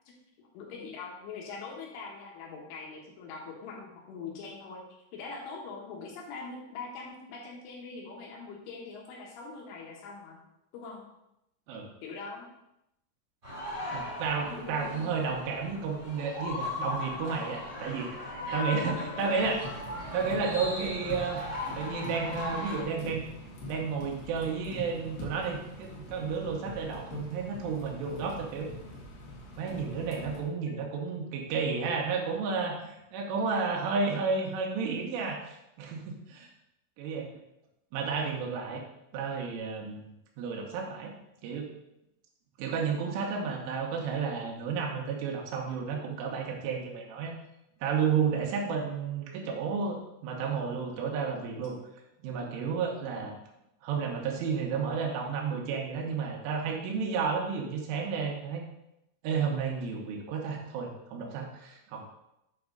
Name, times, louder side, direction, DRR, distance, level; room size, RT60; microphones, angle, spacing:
voice 1, 0.5-4.8 5.1-10.4 10.7-11.0 12.0-12.5 14.5-15.0 18.5-19.2, left 4 dB, 80° left, -2 dB, 3.9 m, -42 dB
sound 1, 13.4-22.8, left 2 dB, 25° right, 1.3 m, -38 dB
voice 2, 13.9-18.2 18.5-19.6 19.9-21.4 21.7-23.2 23.6-28.7 29.6-36.5 37.0-37.3 37.9-38.8 39.1-40.1 40.4-41.1 41.4-41.7 42.6-47.3 47.8-51.8 52.2-53.3 53.8-58.7 59.2-62.0, right 5 dB, 85° right, 1 dB, 3.7 m, -32 dB
Evaporator tank in a chemical Plant, 19.3-30.4, equal, 60° left, 3.0 m, -44 dB
8.6 x 6.0 x 3.9 m, 0.85 s
omnidirectional pair, 5.6 m